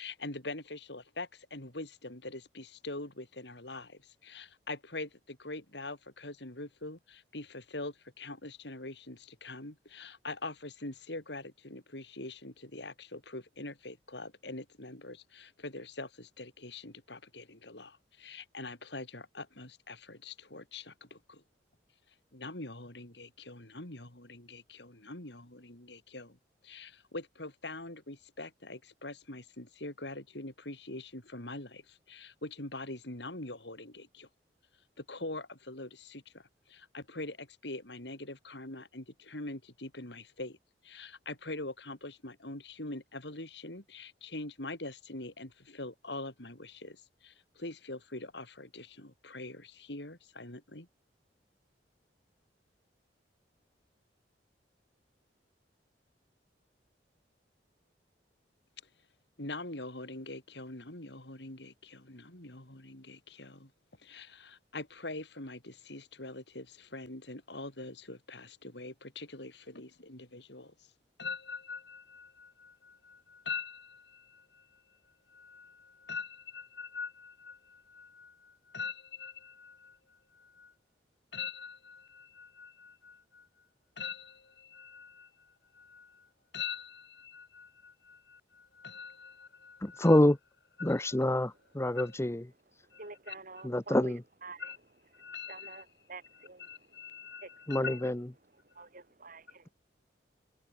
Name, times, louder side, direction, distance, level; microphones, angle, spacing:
voice 1, 0.0-21.4 22.3-26.4 26.6-34.3 35.0-36.4 36.7-40.6 40.8-50.9 59.4-63.7 64.0-70.7 71.2-74.8 75.3-80.7 81.3-83.5 84.0-86.3 86.5-90.2 90.8-91.0 92.0-92.1 92.9-93.3 94.6-94.8 95.1-95.8 96.3-98.1, left 3 dB, 65° left, 4.7 m, -44 dB
voice 2, 89.8-90.4 90.8-92.4 93.6-94.2 97.7-98.3, left 1 dB, 15° left, 0.7 m, -27 dB
voice 3, 93.0-94.1 94.4-94.6 95.5-96.7 97.4-97.5 97.8-98.0 98.8-99.6, right 3 dB, 50° right, 7.1 m, -48 dB
head